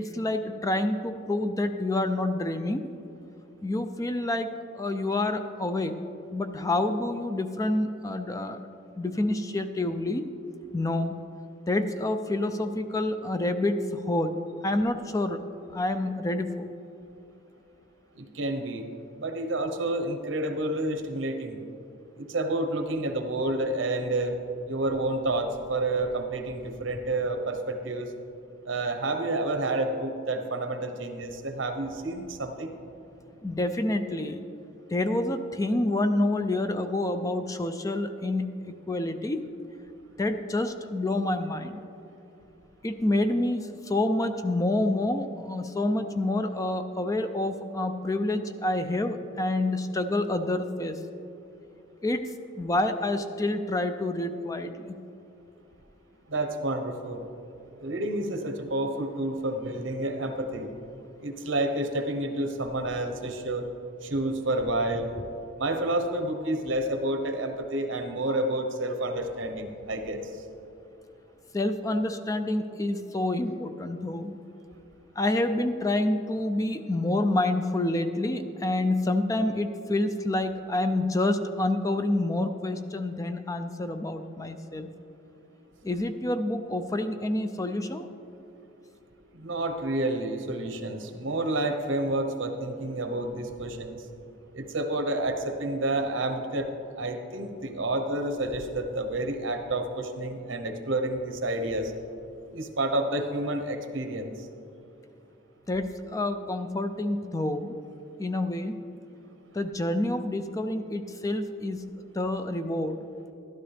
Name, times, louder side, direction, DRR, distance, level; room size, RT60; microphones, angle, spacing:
voice 1, 0.0-2.8 3.6-4.5 4.8-5.9 6.3-8.6 9.0-10.3 10.7-11.2 11.7-15.4 15.7-16.7 33.4-34.5 34.9-39.5 40.2-41.8 42.8-51.0 52.0-52.3 52.6-55.0 65.1-65.2 71.5-74.4 75.2-84.9 85.8-88.0 105.7-107.7 108.2-108.8 109.5-111.8 112.1-113.0, left 1 dB, 15° left, 8 dB, 0.4 m, -28 dB
voice 2, 18.1-18.9 19.2-21.6 22.2-24.4 24.7-28.1 28.7-32.8 56.3-57.3 57.8-60.7 61.2-63.7 64.0-65.1 65.6-70.3 89.3-94.0 94.5-96.7 97.0-101.9 102.5-104.3, right 1 dB, 70° right, 7 dB, 1.0 m, -29 dB
12.5 x 12.0 x 3.4 m, 2.8 s
head